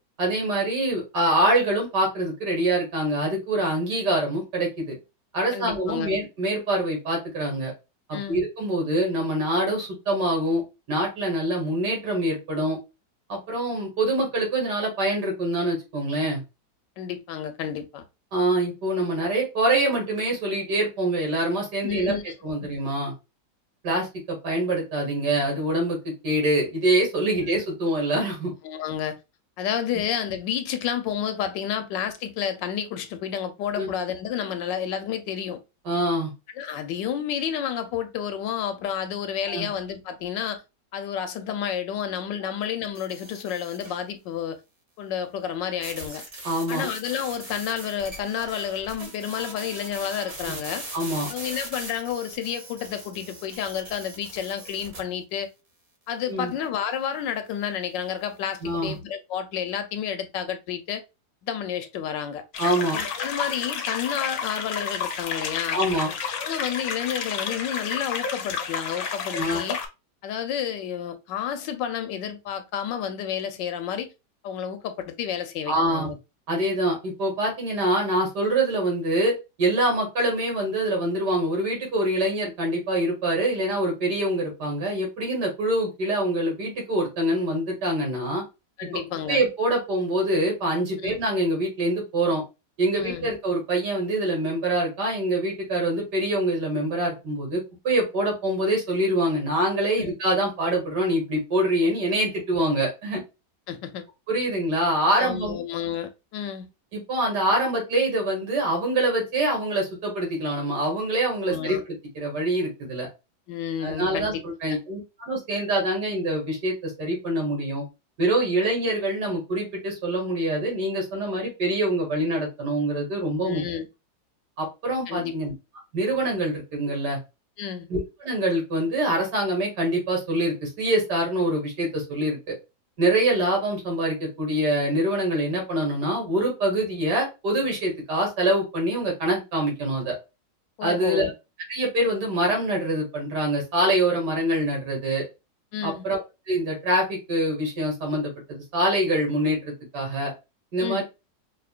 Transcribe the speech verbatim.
அதே மாரி அ ஆள்களும் பார்க்கறதுக்கு ரெடியா இருக்காங்க. அதுக்கு ஒரு அங்கீகாரமும் கிடைக்குது. அரசாங்கமும் கண்டிப்பாங்க. மேற் மேற்பார்வை பார்த்துக்கிறாங்க. அப்படி ம். இருக்கும்போது நம்ம நாடும் சுத்தமாகும். நாட்டுல நல்ல முன்னேற்றம் ஏற்படும். அப்புறம் பொதுமக்களுக்கும் இதனால பயன் இருக்குன்னு தான்னு வச்சுக்கோங்களேன். கண்டிப்பாங்க, கண்டிப்பா. ஆ இப்போ நம்ம நெறைய குறைய மட்டுமே சொல்லிட்டே இருப்போங்க. எல்லாருமா சேர்ந்து என்ன ம். பேசுவோம் தெரியுமா? பிளாஸ்டிக்க பயன்படுத்தாதீங்க. அது உடம்புக்கு கேடு. இதே சொல்லிக்கிட்டே சுத்துவோம் எல்லாரும். ஆமாங்க. அதாவது அந்த பீச்சுக்குலாம் போம்போது பார்த்தீங்கன்னா, பிளாஸ்டிக்ல தண்ணி குடிச்சுட்டு போயிட்டு அங்க ம். போடக்கூடாதுன்றது நம்ம நல்லா எல்லாத்துக்குமே தெரியும். ஆ, ஆனா, அதையும் மீறி நம்ம அங்க போட்டு வருவோம். அப்புறம் அது ஒரு ஆ, வேலையா வந்து பார்த்தீங்கன்னா, அது ஒரு அசுத்தமாயிடும். நம்மள் நம்மளே நம்மளுடைய சுற்றுச்சூழல வந்து பாதிப்பு கொண்டு குடுக்குற மாரி ஆயிடுங்க. ஆமா, ஆனா, அதெல்லாம் ஒரு தன்னால்வரு தன்னார்வலர்கள்லாம் பெரும்பாலும் பார்த்தீங்கன்னா, இளைஞர்களா தான் இருக்கிறாங்க. ஆமா. அவங்க என்ன பண்றாங்க, ஒரு சிறிய கூட்டத்த கூட்டிட்டு போயிட்டு, அங்க இருக்க அந்த பீச் எல்லாம் கிளீன் பண்ணிட்டு, அது ம். பார்த்தீங்கன்னா, வார வாரம் நடக்குதுன்னு தான் நெனைக்கிறேன். அங்க இருக்க ஆ, பிளாஸ்டிக் பேப்பரு, பாட்டில் எல்லாத்தையுமே எடுத்து அகற்றிட்டு, சுத்தம் பண்ணி வச்சுட்டு வராங்க. ஆமா, நீங்க சொன்ன மாரி தன்னா ஆர்வலர்கள் இருக்காங்க இல்லையா? ஆமா. அவங்க வந்து இளைஞர்கள வந்து இன்னும் நல்லா ஊக்கப்படுத்தலாங்க. ஊக்கப்படுத்தி, ஆ, அதாவது யோ காசு, பணம் எதிர்பார்க்காம வந்து வேலை செய்ற மாரி, அவங்கள ஊக்கப்படுத்தி வேலை செய்ய ஆ. வைக்கணுங்க. அதேதான். இப்போ பார்த்தீங்கன்னா, நான் சொல்றதுல வந்து எல்லா மக்களுமே வந்து அதுல வந்துருவாங்க. ஒரு வீட்டுக்கு ஒரு இளைஞர் கண்டிப்பா இருப்பாரு. இல்லைன்னா ஒரு பெரியவங்க இருப்பாங்க. எப்படியும் இந்த குழுவுக்கு கீழ அவங்க வீட்டுக்கு ஒருத்தங்கன்னு வந்துட்டாங்கன்னா, இப்ப கண்டிப்பாங்க. குப்பைய போட போம்போது, இப்ப ஐந்து ம், பேர் நாங்க எங்க வீட்லேருந்து போறோம். எங்க வீட்ல ம். இருக்க ஒரு பையன் வந்து இதுல மெம்பரா இருக்கான். எங்க வீட்டுக்காரர் வந்து பெரியவங்க இதுல மெம்பரா இருக்கும்போது, குப்பைய போட போம்போதே சொல்லிருவாங்க. நாங்களே இதுக்காக தான் பாடுபடுறோம். நீ இப்படி போடுறியேன்னு என்னைய திட்டுவாங்க. புரியுதுங்களா? ஆமா, ஆரம்பம் ஆமாங்க. ம். இப்போ அந்த ஆரம்பத்திலே இத வந்து அவங்கள வச்சே அவங்கள சுத்தப்படுத்திக்கலாம் நம்ம. அவங்களே அவங்கள ஆமா. சரிப்படுத்திக்கிற வழி இருக்கு இதுல. ம். அதனால தான் சொல்றேன். கண்டிப்பாங்க. எல்லாரும் சேர்ந்தா தாங்க இந்த விஷயத்த சரி பண்ண முடியும். வெறும் இளைஞர்கள் நம்ம குறிப்பிட்டு சொல்ல முடியாது. நீங்க சொன்ன மாரி பெரியவங்க வழிநடத்தணுங்கிறது ரொம்ப ம். முக்கியம். அப்புறம் கண்டிப்பா. பார்த்தீங்கன்னா, நிறுவனங்கள் இருக்குங்கல்ல. ம். நிறுவனங்களுக்கு வந்து அரசாங்கமே கண்டிப்பா சொல்லியிருக்கு. சிஎஸ்ஆர்ன்னு ஒரு விஷயத்த சொல்லியிருக்கு. நிறைய லாபம் சம்பாரிக்கக்கூடிய நிறுவனங்கள் என்ன பண்ணணும்னா, ஒரு பகுதிய பொது விஷயத்துக்காக செலவு பண்ணி உங்க கணக்கு காமிக்கணும் அத. ஓஹோ! அதுல நெறைய பேர் வந்து மரம் நடுறது பண்றாங்க. சாலையோர மரங்கள் நடுறது. ம். அப்புறம் வந்து இந்த டிராஃபிக் விஷயம் சம்மந்தப்பட்டது. சாலைகள் முன்னேற்றத்துக்காக. இந்த ம். மாரி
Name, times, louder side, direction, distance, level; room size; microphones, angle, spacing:
voice 1, 0.2-5.0 5.3-7.7 8.1-10.6 10.9-12.8 13.3-16.4 18.3-22.2 22.4-23.1 23.8-26.0 26.2-28.5 33.8-33.9 35.9-36.3 39.5-39.7 42.4-42.5 46.4-46.9 50.5-50.6 50.9-51.3 56.3-56.5 58.6-58.9 62.6-63.0 65.7-66.1 69.3-69.6 75.7-76.1 76.5-88.4 89.3-92.4 92.8-103.2 104.3-105.6 106.9-111.8 112.2-113.1 113.8-117.8 118.2-123.6 124.6-125.5 125.9-127.2 127.9-132.5 133.0-140.2 140.8-141.3 141.7-145.2 145.8-146.2 146.5-150.3 150.7-151.0, right 1 dB, 65° right, 2.4 m, -25 dB
voice 2, 5.5-6.1 8.1-8.4 17.0-18.0 21.8-22.3 22.6-22.7 27.3-27.4 28.6-29.2 29.6-35.6 36.6-40.6 40.9-44.6 45.0-46.2 46.7-50.9 51.3-55.5 56.1-61.0 61.4-62.4 62.9-65.8 66.4-69.8 70.2-74.1 74.4-76.2 88.8-89.4 91.0-91.2 92.9-93.3 100.0-100.1 103.7-104.0 105.2-106.7 111.5-111.8 113.5-114.8 123.4-123.9 125.1-125.3 127.6-127.9 140.8-141.3 145.7-146.1 150.8-151.0, left 9 dB, 80° left, 1.3 m, -30 dB
sound 1, 42.9-44.0 45.8-55.0, right 2 dB, 30° right, 0.7 m, -40 dB
sound 2, 62.5-69.9, left 6 dB, 65° left, 1.1 m, -31 dB
5.0 x 2.6 x 2.3 m
omnidirectional pair, 2.0 m